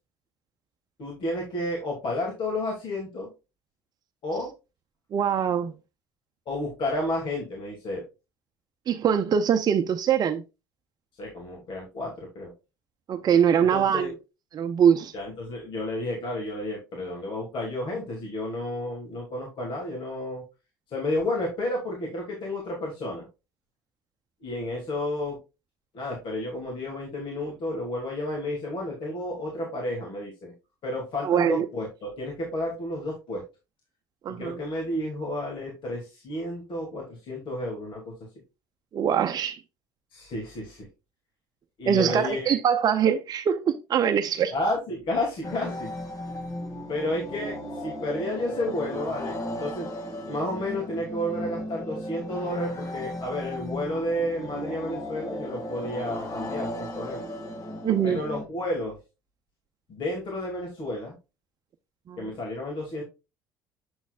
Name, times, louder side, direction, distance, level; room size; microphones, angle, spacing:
voice 1, 1.0-3.3 4.2-4.5 6.5-8.0 11.2-12.5 13.7-14.2 15.1-20.4 20.9-23.3 24.4-25.4 25.9-30.5 30.8-33.4 34.3-38.1 40.1-40.9 41.8-42.6 44.5-45.9 46.9-49.9 50.2-57.3 58.0-59.0 59.9-61.2 62.2-63.0, left 1 dB, 55° left, 2.6 m, -31 dB
voice 2, 5.1-5.7 8.9-10.4 13.1-14.1 14.5-15.1 31.2-31.7 34.2-34.6 38.9-39.6 41.9-44.5 57.8-58.2 62.1-62.3, right 8 dB, 45° right, 0.6 m, -23 dB
sound 1, 45.4-58.5, left 1 dB, 40° left, 2.2 m, -35 dB
7.8 x 6.1 x 2.4 m
hypercardioid pair, 65°, 10 cm